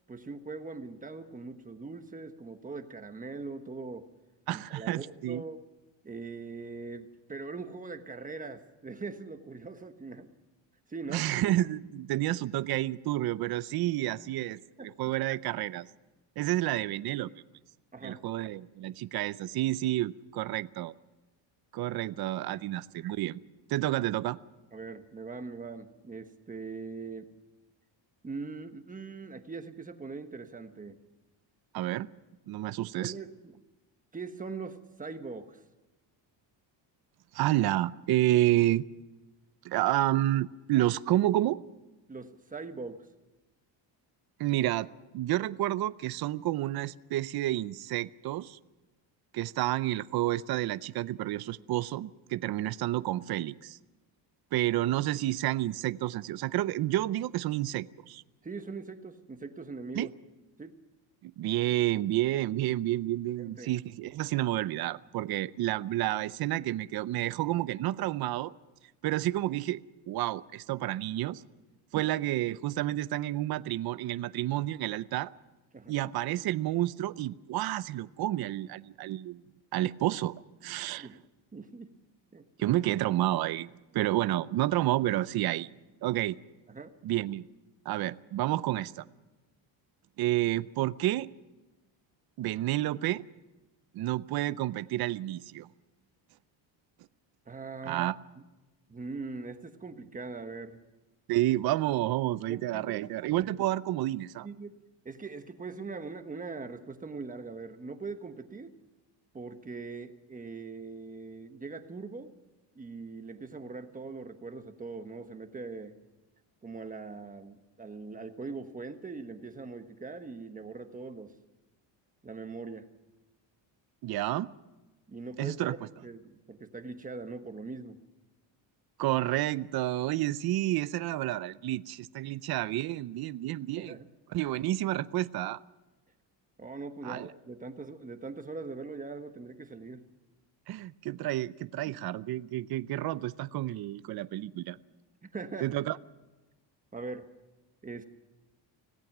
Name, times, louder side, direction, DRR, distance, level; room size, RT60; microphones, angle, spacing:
voice 1, 0.1-4.0 4.5-5.6 6.0-10.3 10.9-11.2 14.8-14.9 17.9-18.2 22.5-22.6 24.7-27.3 28.2-31.0 33.0-33.6 34.1-35.6 42.1-43.1 58.4-60.1 60.6-60.7 63.4-63.7 71.9-72.1 75.7-75.9 81.0-81.2 81.5-81.9 82.3-82.4 86.7-86.9 97.5-98.1 98.9-100.8 102.5-103.0 104.4-104.8 105.0-108.7 109.3-112.3 112.8-115.9 116.6-121.3 122.2-122.8 125.1-125.8 126.0-128.0 133.7-134.1 136.6-140.0 145.2-145.7 146.9-147.3 147.8-148.0, right 4 dB, 15° right, 8 dB, 1.2 m, -41 dB
voice 2, 4.5-5.4 11.1-15.9 16.4-17.3 18.0-20.9 21.7-23.4 23.7-24.4 31.7-32.1 32.5-33.1 37.3-38.8 39.6-41.6 44.4-44.9 45.1-48.6 49.3-53.8 54.5-58.2 60.0-60.1 61.2-68.5 69.0-69.8 70.1-71.4 71.9-75.3 75.9-79.4 79.7-80.3 80.6-81.1 82.6-85.7 86.0-86.4 87.0-87.5 87.9-89.0 90.2-91.3 92.4-93.2 93.9-95.7 97.8-98.2 101.3-104.5 124.0-124.5 125.4-125.7 129.0-134.0 134.3-135.6 137.0-137.3 140.7-144.8 145.6-146.0, right 15 dB, 50° right, 16 dB, 0.6 m, -30 dB
25.5 x 17.5 x 6.1 m, 1.1 s
cardioid pair, 155°, 47 cm